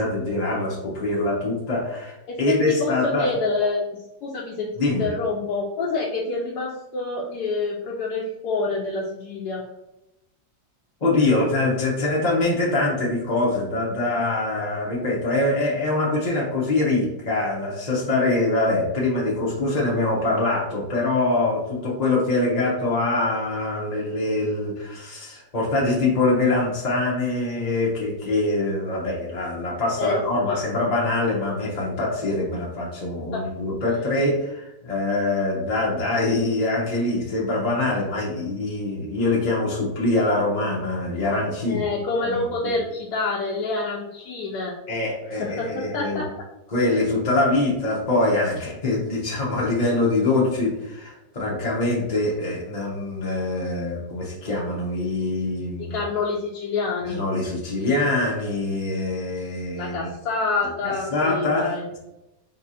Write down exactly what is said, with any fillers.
in girarla, scoprirla tutta E ed è senti, posso stata chiedere, scusami se ti Dimmi. interrompo, cos'è che ti è rimasto, ehm, proprio nel cuore della Sicilia? Oddio, ce ce ce n'è talmente tante di cose da da ripeto, è è è una cucina così ricca, lascia stare vabbè, prima di couscous ne abbiamo parlato, però tutto quello che è legato a le le ortaggi tipo le melanzane che che vabbè, la la pasta alla Eh norma sì. sembra banale, ma a me fa impazzire, me la faccio ogni due per tre. Eh, da- dai, anche lì sembra banale, ma i- io li chiamo supplì alla romana, gli arancini. Eh, come non poter citare le arancine. Eh, eh, eh, eh, quelli tutta la vita, poi anche diciamo a livello di dolci, francamente, eh, non, eh, come si chiamano I i cannoli siciliani, cannoli siciliani, la eh, la cassata, sì cassata. dai.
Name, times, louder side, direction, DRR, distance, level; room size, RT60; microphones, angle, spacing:
voice 1, 0.0-3.3 4.8-5.1 11.0-41.9 42.2-42.7 44.9-46.2 46.7-56.0 57.0-60.1 60.8-61.7, left 2 dB, 40° left, -4 dB, 0.5 m, -24 dB
voice 2, 2.3-9.7 30.0-30.2 30.5-30.6 33.3-33.4 41.7-44.8 45.3-46.4 55.8-57.2 59.8-61.9, left 3 dB, 70° left, -3 dB, 1.1 m, -27 dB
5.3 x 3.0 x 2.8 m, 0.93 s
omnidirectional pair, 2.0 m